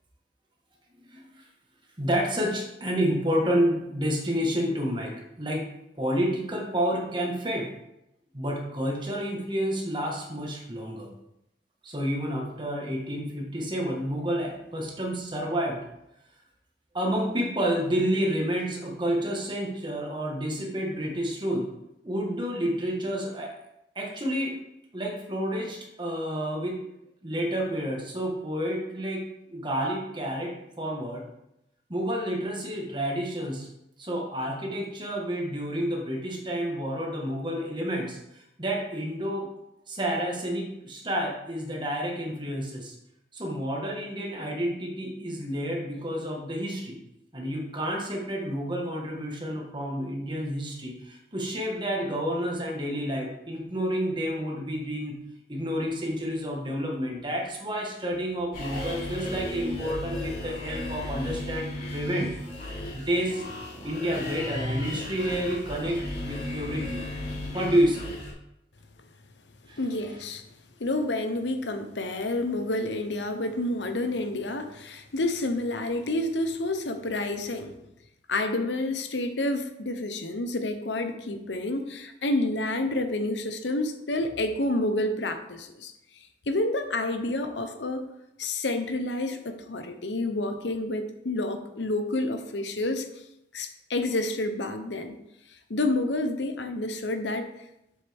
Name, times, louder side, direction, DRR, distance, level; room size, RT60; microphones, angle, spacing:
voice 1, 1.1-1.4 2.0-5.7 6.0-7.7 8.3-11.1 11.8-15.9 16.9-21.7 22.0-23.5 23.9-24.6 24.9-26.8 27.2-29.2 29.5-31.2 31.9-33.7 34.0-39.5 39.9-42.9 43.3-47.0 47.3-55.2 55.5-62.3 62.7-63.4 63.8-67.0 67.5-68.1 69.7-69.8, equal, 25° right, 0 dB, 1.6 m, -29 dB
sound 1, 58.5-68.3, left 1 dB, 50° left, 3.2 m, -35 dB
voice 2, 69.8-70.4 70.8-77.8 78.3-85.9 86.5-88.1 88.4-93.1 93.5-95.2 95.7-97.5, left 2 dB, 80° left, 7 dB, 0.9 m, -29 dB
7.5 x 7.2 x 3.6 m, 0.85 s
head